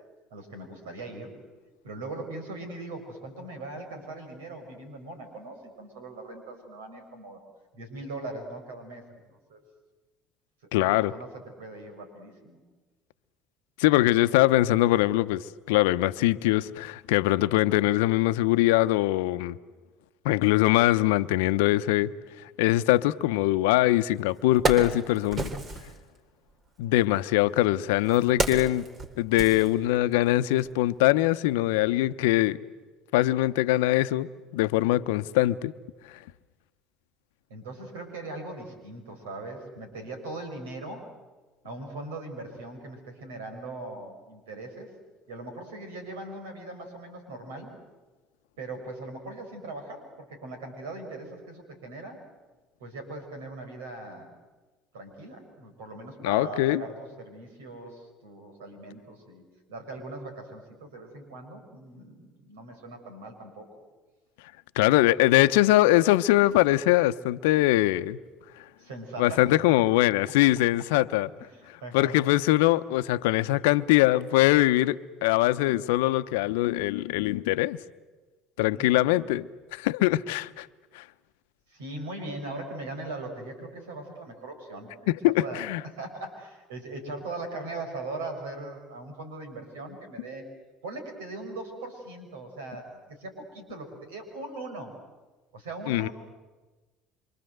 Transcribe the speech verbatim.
a los que me gustaría ir, pero luego lo pienso bien y digo, pues ¿cuánto me va a alcanzar el dinero viviendo en Mónaco, no? Si tan solo las rentas me van a ir como diez mil dólares, ¿no? Cada mes, entonces se te, Claro. no se te puede ir rapidísimo. Sí, porque yo estaba pensando, por ejemplo, pues claro, hay más sitios que de pronto pueden tener esa misma seguridad o incluso más manteniendo ese ese estatus como Dubái, Singapur, cosas así, pero son demasiado caros. O sea, no requieren de una ganancia espontánea, sino de alguien que fácilmente gana eso de forma constante. Entonces creo que haría algo distinto, ¿sabes? Metería todo el dinero a un fondo de inversión que me esté generando intereses y a lo mejor seguiría llevando una vida más o menos normal, pero pues a lo mejor ya sin trabajar, porque con la cantidad de intereses que eso te genera, pues ya puedes tener una vida tranquila, por lo menos Ah, ok. para pagar tus servicios, tus alimentos y darte algunas vacacioncitas de vez en cuando, mm, no me suena tan mal tampoco. Claro, de, de hecho esa, esa opción me parece bastante, Sensata, bastante ¿no? como buena, sí, sensata. Porque Ajá. pues uno, o sea, con esa cantidad puede vivir a base de solo lo que da lo- el, el interés, tranquilamente. Sí, muy bien. Ahora que me gane la lotería, creo que esa va a ser la mejor opción. Echar toda, e- echar toda la carne al asador a hacer a un fondo de inversión que me dé, ponle que te dé un dos por ciento, o sea, que sea poquito lo que te dé, un uno, o sea, un Ujú. uno.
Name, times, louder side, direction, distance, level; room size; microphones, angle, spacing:
voice 1, 0.3-1.3 1.8-7.4 7.7-9.6 10.7-12.6 37.5-41.1 41.6-44.9 45.3-47.7 48.6-52.2 52.8-54.3 54.9-59.4 59.7-63.7 68.8-69.4 71.0-71.1 71.4-72.3 78.6-78.9 81.7-85.6 85.9-90.5 90.8-94.9 95.5-96.1, right 2 dB, 85° right, 6.3 m, -40 dB
voice 2, 10.7-11.1 13.8-19.6 20.2-22.1 22.6-25.5 26.8-28.8 29.2-32.6 33.1-35.7 56.2-56.8 64.8-68.2 69.2-71.3 71.9-77.8 78.6-80.7 80.9-81.0 85.1-85.8 95.9-96.1, left 16 dB, 75° left, 0.8 m, -22 dB
Wood, 23.8-23.9 24.3-26.0 26.9-30.3 30.6-30.7, right 3 dB, 45° right, 3.7 m, -32 dB
27.0 x 26.5 x 8.0 m
hypercardioid pair, 65°, 0 cm